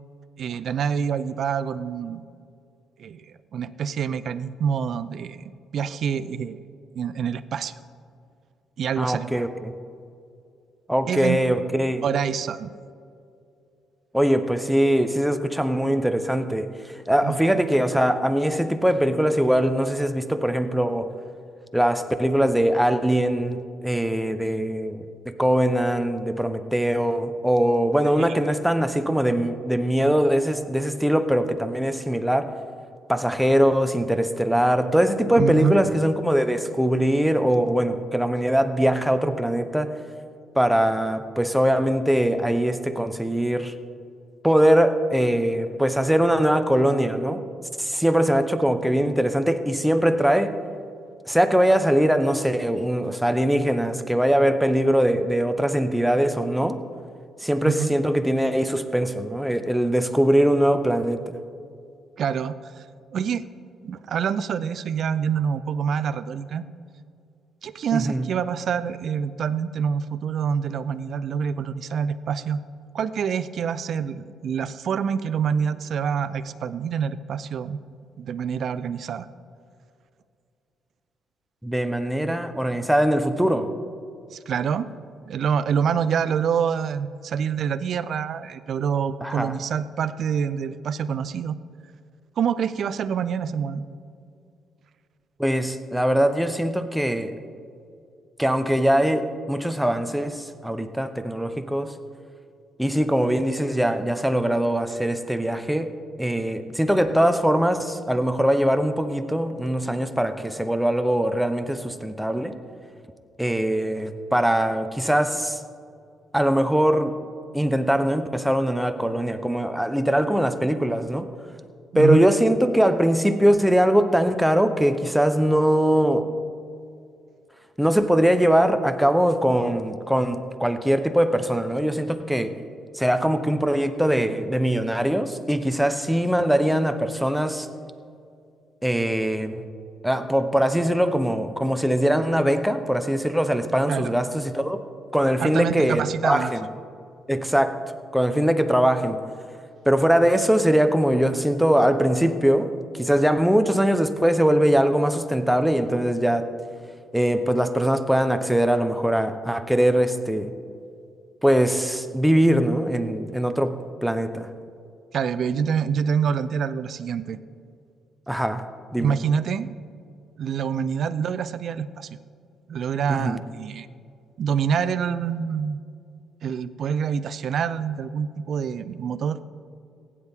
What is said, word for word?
eh, la nave iba equipada con eh, una especie de mecanismo de viaje eh, en, en el espacio. Y algo Ah, ok, salió. ok. Ok, Event ok. Horizon. Oye, pues sí, sí se escucha muy interesante. Ah, fíjate que, o sea, a mí ese tipo de películas igual, no sé si has visto, por ejemplo, las películas de Alien, eh, de, de Covenant, de Prometeo, o bueno, una que no es tan así como de, de miedo de ese, de ese estilo, pero que también es similar. Pasajeros, Interestelar, todo ese tipo de películas que son como de descubrir o bueno, que la humanidad viaja a otro planeta para pues obviamente ahí este conseguir poder eh, pues hacer una nueva colonia, ¿no? Siempre se me ha hecho como que bien interesante y siempre trae, sea que vaya a salir, a, no sé, un- o sea, alienígenas, que vaya a haber peligro de, de otras entidades o no, siempre siento que tiene ahí suspenso, ¿no? El, el descubrir un nuevo planeta. Claro. Oye, hablando sobre eso y ya viéndonos un poco más a la retórica, ¿qué piensas que va a Ujú. pasar eventualmente en un futuro donde la humanidad logre colonizar el espacio? ¿Cuál crees que va a ser la forma en que la humanidad se va a expandir en el espacio de manera organizada? De manera organizada en el futuro. Claro, el, el humano ya logró eh, salir de la Tierra, eh, logró Ajá. colonizar parte de- del espacio conocido. ¿Cómo crees que va a ser la humanidad en ese momento? Pues la verdad yo siento que, que aunque ya hay muchos avances ahorita tecnológicos, y sí, como bien dices, ya, ya se ha logrado hacer este viaje, eh, siento que de todas formas a lo mejor va a llevar un poquito, unos años para que se vuelva algo realmente sustentable, eh, para quizás a lo mejor intentar, ¿no? Empezar una nueva colonia, como, ah, literal como en las películas, ¿no? Pero yo Ujú. siento que al principio sería algo tan caro que quizás no, no se podría llevar a cabo con, con cualquier tipo de persona, ¿no? Yo siento que será como que un proyecto de, de millonarios y quizás sí mandarían a personas, eh, ah, por, por así decirlo, como, como si les dieran una beca, por así decirlo, o sea, les pagan sus Claro, gastos y todo, con el fin de altamente que capacitados. trabajen. Exacto, con el fin de que trabajen. Pero fuera de eso, sería como yo siento al principio, quizás ya muchos años después se vuelve ya algo más sustentable y entonces ya eh, pues las personas puedan acceder a lo mejor a, a querer este, pues vivir, ¿no? En, en otro planeta. Claro, pero yo te, yo te vengo a plantear algo lo siguiente. Ajá, dime. Imagínate, la humanidad logra salir al espacio, logra Ujú. eh, dominar el, el poder gravitacional de algún tipo de motor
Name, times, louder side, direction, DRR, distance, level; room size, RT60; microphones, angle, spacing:
voice 1, 0.4-2.2 3.0-3.2 3.5-6.6 6.9-7.7 8.8-9.4 11.1-11.4 12.0-12.7 17.2-17.4 28.2-28.4 35.4-35.8 57.6-57.9 62.2-62.8 63.1-63.4 63.8-66.6 67.6-72.6 72.9-77.8 78.2-79.3 84.3-84.9 85.3-91.6 92.4-93.9 121.9-122.2 143.9-144.1 145.4-146.5 165.1-167.4 169.0-169.7 170.4-172.1 172.7-173.9 174.4-175.8 176.4-179.4, right 7 dB, 60° right, 14 dB, 0.5 m, -26 dB
voice 2, 9.0-9.7 10.9-12.0 14.1-16.7 17.1-21.1 21.7-32.5 33.1-39.9 40.6-43.7 44.4-47.4 47.8-50.5 51.3-56.8 57.4-61.2 67.9-68.2 81.6-83.7 89.2-89.5 95.4-97.3 98.4-101.9 102.8-105.9 106.2-112.5 113.4-115.6 116.3-117.1 117.5-121.3 121.9-126.3 127.8-132.5 132.9-137.7 138.8-139.7 140.0-144.8 145.1-146.7 147.3-147.8 148.1-149.2 149.9-152.7 153.0-156.5 157.1-160.5 161.4-164.5 168.3-168.6 168.9-169.1 173.1-173.4, equal, ahead, 8 dB, 0.8 m, -21 dB
16.0 x 9.8 x 3.6 m, 2.4 s
cardioid pair, 90°, 0 cm